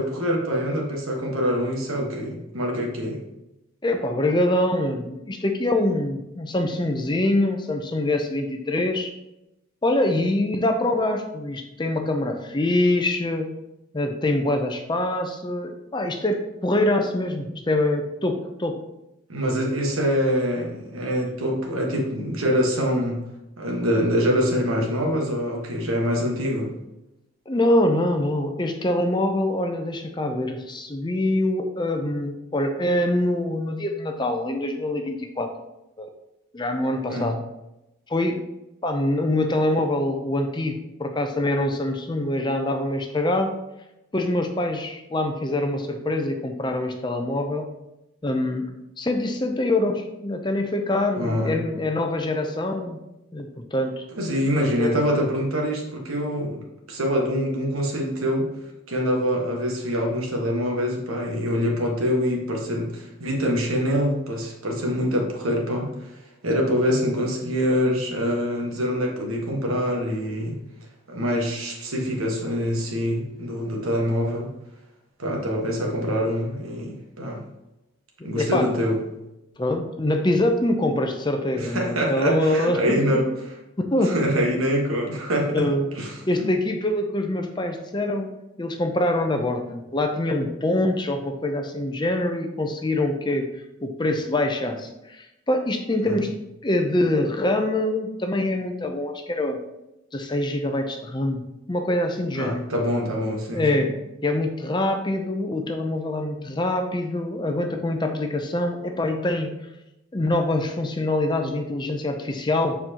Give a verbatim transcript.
correr, pá, ando a pensar em comprar um, isso é o quê? Que marca é que é? Epá, Bragadão, isto aqui é um, um Samsungzinho, um Samsung S vinte e três. Olha, e dá para o gasto. Isto tem uma câmara fixe, eh, tem bué de espaço. Pá, isto é porreiraço mesmo. Isto é topo, topo. Mas é- isso é, é topo, é tipo geração da- das gerações mais novas ou o quê? Já é mais antigo? Não, não, não. Este telemóvel, olha, deixa cá ver, recebi-o, hum, olha, é no, no dia de Natal, em dois mil e vinte e quatro, já no ano Hum. passado. Foi, pá, o meu telemóvel, o antigo, por acaso também era um Samsung, mas já andava meio estragado. Depois meus pais lá me fizeram uma surpresa e compraram este telemóvel. Hum, cento e sessenta euros, até nem foi caro, Ah, é, é nova geração, eh, portanto, pois é, imagina, eu estava-te a perguntar isto porque eu precisava de um, de um conselho teu que andava a ver se via alguns telemóveis, pá, e eu olhei para o teu e pareceu, vi-te a mexer nele, pareceu pareceu muito a porrer, pá. Era para ver se me conseguias ah, dizer onde é que podia comprar e mais especificações em si do, do telemóvel. Pá, estava a pensar em comprar um e pá, gostei epá, do teu. pronto, na Pisa tu me compras de certeza, não é? Aí não, aí nem conta. Não. Este aqui, pelo que os meus pais disseram, eles compraram na Borta. Lá tinham pontos ou uma coisa assim do género e conseguiram que o preço baixasse. Pá, isto em termos Hum. de de RAM também é muito bom. Acho que era dezasseis gigabytes de RAM, uma coisa assim do Ah, género. tá bom, tá bom, sim, sim. É, é muito rápido, o telemóvel é muito rápido, aguenta com muita aplicação. Epá, e tem novas funcionalidades de inteligência artificial.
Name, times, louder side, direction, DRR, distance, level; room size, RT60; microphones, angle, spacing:
voice 1, 0.0-3.2 19.3-23.2 23.6-26.7 37.1-37.3 51.2-51.6 54.2-56.6 56.9-58.5 58.9-66.1 66.4-70.5 71.1-74.5 75.2-77.4 78.2-79.0 81.6-83.3 84.0-85.7 85.9-86.5 96.0-96.1 102.3-103.9, equal, 90° right, 0 dB, 1.4 m, -25 dB
voice 2, 3.8-9.1 9.8-13.5 13.9-18.8 27.5-35.5 36.0-36.1 36.5-37.4 38.1-38.4 38.8-43.5 44.1-47.7 48.2-48.7 49.0-53.0 53.3-54.0 54.8-55.2 78.4-78.7 79.6-83.0 83.8-84.1 85.5-85.9 86.3-88.3 88.6-93.5 93.8-96.3 96.6-99.6 100.1-101.4 101.7-102.6 103.5-103.9 104.2-109.5 110.1-112.8, left 1 dB, 20° left, 5 dB, 0.5 m, -24 dB
7.5 x 4.4 x 2.9 m, 0.91 s
head